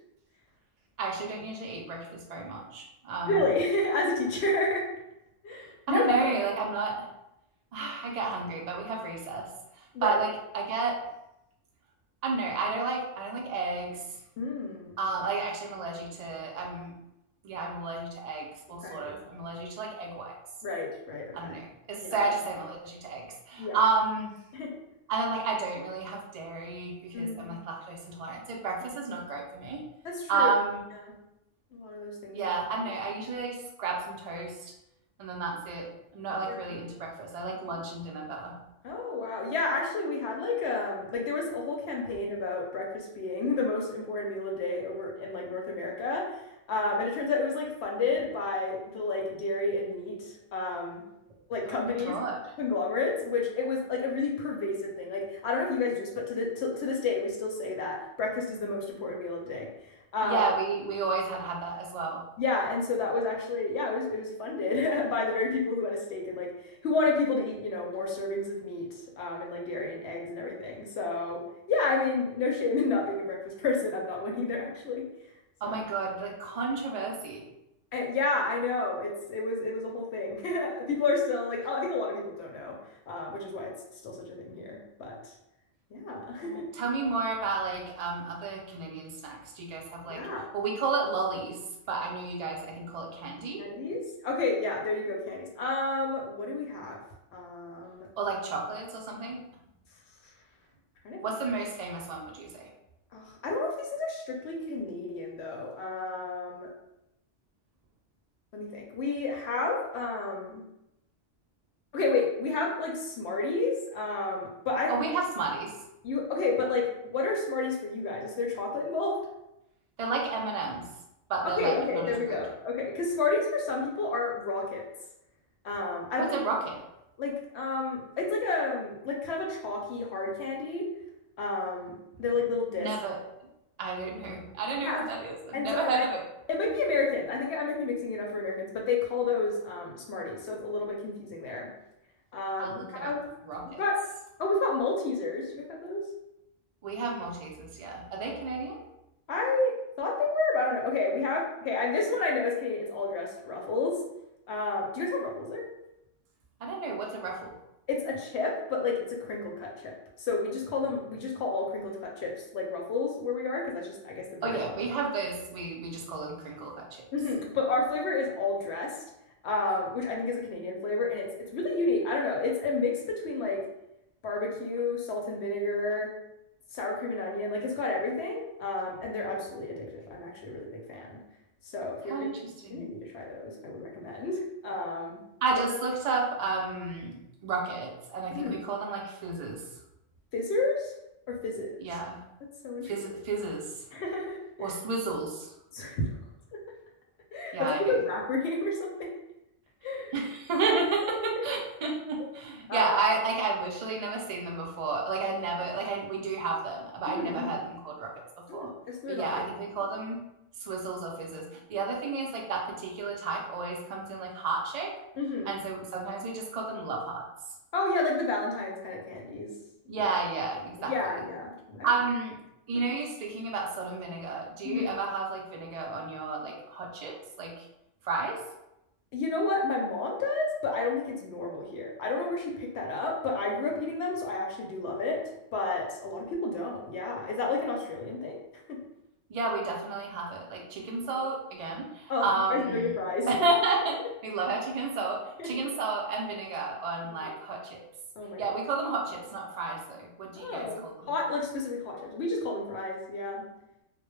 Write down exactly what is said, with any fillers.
I actually don't usually eat breakfast very much. Um, really? As a teacher? I don't know, like I'm not, I get hungry, but we have recess. But like I get, I don't know, I don't like, I don't like eggs. Mm. Um, like actually I'm allergic to, um, yeah, I'm allergic to eggs, well right. sort of. I'm allergic to like egg whites. Right, right. Okay. I don't know. It's, yeah. So I just say I'm allergic to eggs. Yeah. Um, and then like I don't really have dairy because mm. I'm like lactose intolerant. So breakfast is not great for me. That's true. Um, yeah. A lot of those things. Yeah, I don't know. I usually like grab some toast and then that's it. I'm not like really into breakfast. I like lunch and dinner better. Oh wow. Yeah, actually we had like um like there was a whole campaign about breakfast being the most important meal of the day over in like North America. Um, and it turns out it was like funded by the like dairy and meat um like companies, oh conglomerates, which it was like a really pervasive thing. Like I don't know if you guys just, but to the to, to this day we still say that breakfast is the most important meal of the day. Um, yeah, we, we always have had that as well. Yeah, and so that was actually yeah, it was it was funded by the very people who had a stake in like who wanted people to eat, you know, more servings of meat um, and like dairy and eggs and everything. So yeah, I mean, no shame in not being a breakfast person. I'm not one either actually. So. Oh my god, the controversy. And yeah, I know. It's it was it was a whole thing. People are still like, oh, I think a lot of people don't know, uh, which is why it's still such a thing here. But yeah. Tell me more about like um other Canadian snacks. Do you guys have like yeah. well we call it lollies, but I know you guys I can call it candy. Candies? Okay, yeah, there you go, candies. Um, what do we have? Um or like chocolates or something? What's the most famous one, would you say? Uh, I don't know if these are strictly Canadian though. Um let me think. We have um okay, wait, we have like Smarties, um, but I- Oh, we have Smarties. You Okay, but like, what are Smarties for you guys? Is there chocolate involved? They're like M and M's, but they're okay, like okay, there we go. Okay, because Smarties for some people are rockets. Um, I What's a rocket? Like, um, it's like a, like kind of a chalky hard candy. Um, they're like little discs. Never, I don't know. I don't know yeah. what that is. I've never so heard of it. It might be American. I think I might be mixing it up for Americans, but they call those um, Smarties, so it's a little bit confusing there. Um, look at rockets. Got, oh, we've got Maltesers. Do you have those? We have Maltesers, yeah. Are they Canadian? I thought they were, but I don't know. Okay, we have, okay, and this one I know is Canadian. It's all dressed Ruffles. Um, do you guys have Ruffles there? I don't know. What's a Ruffle? It's a chip, but like it's a crinkle cut chip. So we just call them, we just call all crinkle cut chips like Ruffles where we are, because that's just, I guess. The oh yeah, we have those, we, we just call them crinkle cut chips. Mm-hmm. But our flavor is all dressed. Um, which I think is a Canadian flavor, and it's it's really unique. I don't know. It's a mix between like barbecue, salt and vinegar, sour cream and onion. Like it's got everything, um, and they're absolutely addictive. I'm actually a really big fan. So if you're interested, you need to try those. I would recommend. Um, I just looked up um, rockets, and I think mm. we call them like fizzes. Fizzers or fizzes? Yeah. That's so interesting. Fizz fizzes or swizzles. Yeah. That's like a rapper game or something. Yeah, I like I've literally never seen them before. Like I never like I, we do have them, but I've never heard them called rockets before. But yeah, I think we call them swizzles or fizzes. The other thing is like that particular type always comes in like heart shape, mm-hmm. and so sometimes we just call them love hearts. Oh yeah, like the Valentine's kind of candies. Yeah, yeah, exactly. Yeah, yeah. Um, you know, you're speaking about salt and vinegar. Do you ever have like vinegar on your like hot chips, like fries? You know what? My mom does, but I don't think it's normal here. I don't know where she picked that up, but I grew up eating them, so I actually do love it. But a lot of people don't. Yeah. Is that like an Australian thing? Yeah, we definitely have it. Like chicken salt, again. Oh, um, fries. We love our chicken salt. Chicken salt and vinegar on like hot chips. Oh my yeah, God. We call them hot chips, not fries though. What do you oh, guys call them? Hot, like specific hot chips. We just call them fries, yeah.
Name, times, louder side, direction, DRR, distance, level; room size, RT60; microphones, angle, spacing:
voice 1, 1.0-3.4 5.9-7.1 7.7-9.5 9.7-11.0 12.2-14.0 15.0-16.9 17.4-20.3 21.3-24.3 25.1-29.8 30.3-30.8 32.3-34.7 35.2-35.9 36.1-38.5 51.6-52.4 60.2-62.2 75.6-77.4 86.4-90.2 90.5-91.6 91.9-93.6 98.2-99.4 101.2-102.7 114.9-115.7 120.0-120.9 121.3-122.5 126.2-126.8 132.8-133.2 133.8-136.2 142.6-143.1 143.4-143.8 146.8-148.8 156.6-157.5 164.4-167.1 182.1-182.8 185.4-189.6 191.8-192.2 192.8-193.8 194.6-195.5 197.5-197.9 200.1-208.1 208.4-208.7 209.1-210.2 210.6-214.9 215.5-217.2 219.9-220.9 221.8-222.4 222.7-227.7 228.0-228.4 239.3-243.0 243.3-244.0 244.2-247.8 248.4-251.1, right 4 dB, 90° right, 0 dB, 0.3 m, -32 dB
voice 2, 3.3-4.9 5.4-6.3 7.8-7.9 9.9-10.2 14.4-15.0 18.8-19.3 20.6-21.6 22.0-22.2 23.6-23.8 24.5-24.7 27.1-27.6 30.0-30.5 31.0-31.2 31.7-32.4 36.5-36.8 38.8-46.3 46.7-51.0 51.5-52.2 52.6-59.7 60.1-60.5 62.4-66.5 66.8-68.9 69.2-71.4 71.7-75.0 75.6-75.8 77.9-82.8 83.1-83.7 84.0-84.2 84.4-85.3 85.9-86.6 90.1-90.4 93.6-97.0 97.3-98.1 101.0-101.2 103.1-106.7 108.5-110.6 111.9-114.9 116.0-119.2 121.4-124.8 125.6-126.3 127.2-130.9 131.4-132.9 134.8-135.0 135.5-136.0 136.5-141.7 142.3-143.2 143.8-144.0 144.4-146.0 149.3-154.0 154.5-155.7 157.9-164.6 167.1-169.0 169.4-173.6 174.2-176.1 176.7-181.2 181.6-182.3 182.7-185.2 185.5-185.6 188.3-188.6 190.3-190.9 191.3-191.8 192.6-192.9 193.9-194.8 195.7-196.1 196.5-196.6 197.3-199.1 199.8-200.1 200.5-200.7 201.2-201.4 202.7-203.2 207.1-207.6 208.5-209.4 215.2-215.5 217.7-219.5 219.9-220.0 220.8-221.9 224.6-225.0 229.1-235.2 235.5-238.4 238.7-238.8 241.1-241.2 242.1-243.3 245.4-245.6 247.2-247.3 248.2-248.5 250.4-253.5, left 3 dB, 65° left, 0 dB, 0.8 m, -31 dB
2.2 x 2.0 x 3.0 m, 0.86 s
omnidirectional pair, 1.3 m